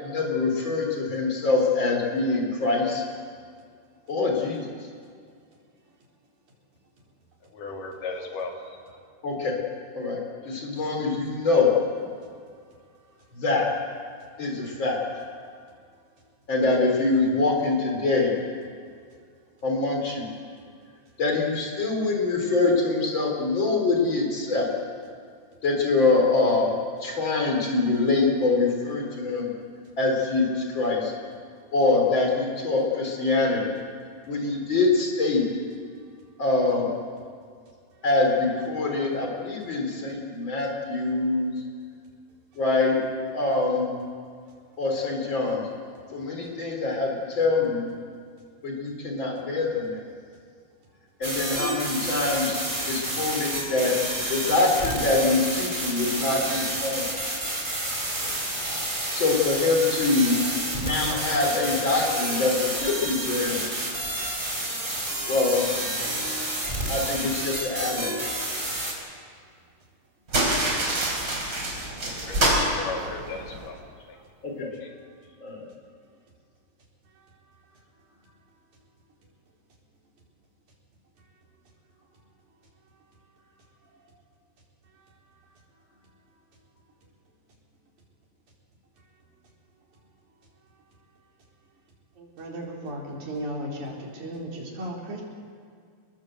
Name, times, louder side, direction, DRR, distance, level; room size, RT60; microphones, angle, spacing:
voice 1, 0.0-3.0 4.1-4.6 9.2-9.6 9.9-11.7 13.3-13.7 14.4-15.0 16.5-18.4 19.6-20.3 21.2-24.7 25.6-26.7 27.0-29.5 30.0-31.1 31.7-33.7 34.3-35.4 36.4-36.9 38.0-41.5 42.6-43.0 43.3-43.9 44.8-45.6 46.1-47.9 48.6-50.0 51.2-52.5 52.9-53.9 54.3-57.1 59.1-60.3 60.8-63.7 65.3-65.6 66.9-68.1 74.4-74.7 75.4-75.6, left 3 dB, 30° left, 1 dB, 4.5 m, -24 dB
voice 2, 7.5-8.5 72.1-73.8 74.8-74.9, left 4 dB, 65° left, 2 dB, 3.7 m, -35 dB
sound 1, 51.2-68.9, right 1 dB, 15° right, 4.6 m, -30 dB
sound 2, 70.3-73.7, right 1 dB, 30° right, 5.1 m, -26 dB
voice 3, 92.2-95.2, equal, 55° right, -3 dB, 5.6 m, -35 dB
26.0 x 21.0 x 8.0 m, 2.1 s
omnidirectional pair, 4.1 m